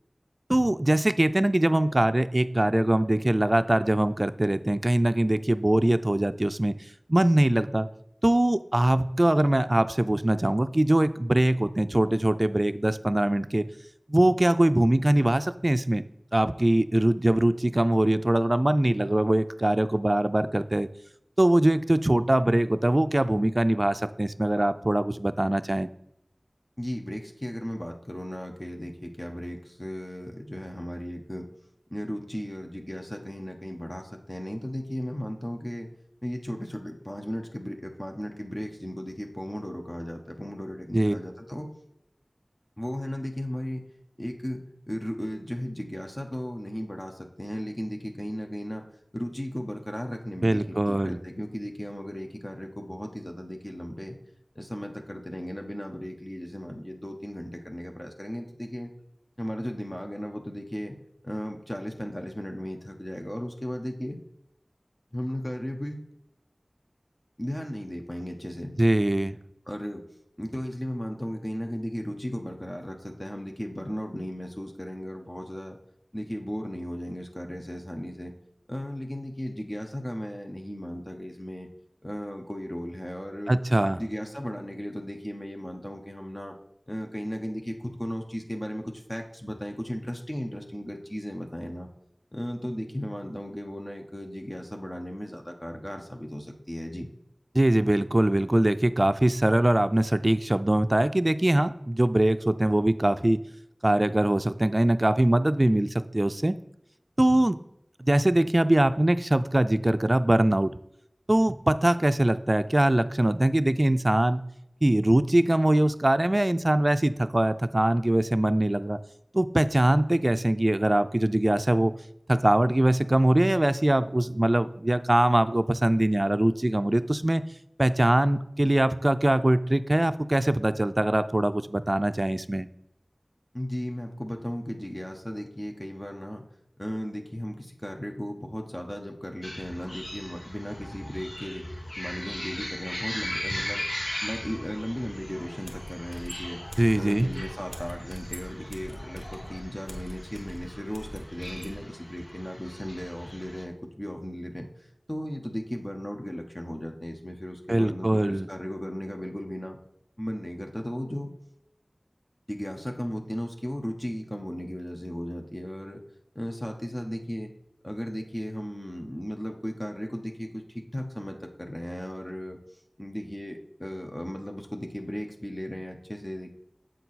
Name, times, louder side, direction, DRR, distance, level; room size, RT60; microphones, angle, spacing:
voice 1, 0.5-6.7 7.1-7.9 8.2-13.7 14.1-16.0 16.3-20.9 21.4-25.9 40.9-41.2 50.4-51.2 68.8-69.4 83.5-84.0 97.5-103.4 103.8-106.6 107.2-107.6 108.0-110.7 111.3-114.4 114.8-119.0 119.3-121.9 122.3-127.4 127.8-132.7 146.8-147.3 157.7-158.5, right 1 dB, 45° right, 11 dB, 0.4 m, -22 dB
voice 2, 26.8-31.5 31.9-35.9 36.2-41.7 42.8-43.8 44.2-48.8 49.1-54.2 54.5-58.9 59.4-61.0 61.2-64.2 65.1-66.0 67.4-68.8 69.7-70.0 70.4-75.8 76.1-78.3 78.7-81.7 82.0-83.6 84.0-86.5 86.9-91.9 92.3-97.1 133.5-136.4 136.8-141.6 142.0-143.8 144.2-146.6 146.9-154.7 155.1-159.8 160.2-161.3 162.5-166.0 166.3-167.5 167.8-172.6 173.0-176.5, equal, 30° left, 2 dB, 0.9 m, -36 dB
sound 1, 139.4-153.6, left 1 dB, 80° left, 1.3 m, -38 dB
sound 2, 145.6-151.8, equal, 5° right, 1.3 m, -42 dB
7.5 x 4.5 x 4.1 m, 0.79 s
wide cardioid pair, 40°, 0 cm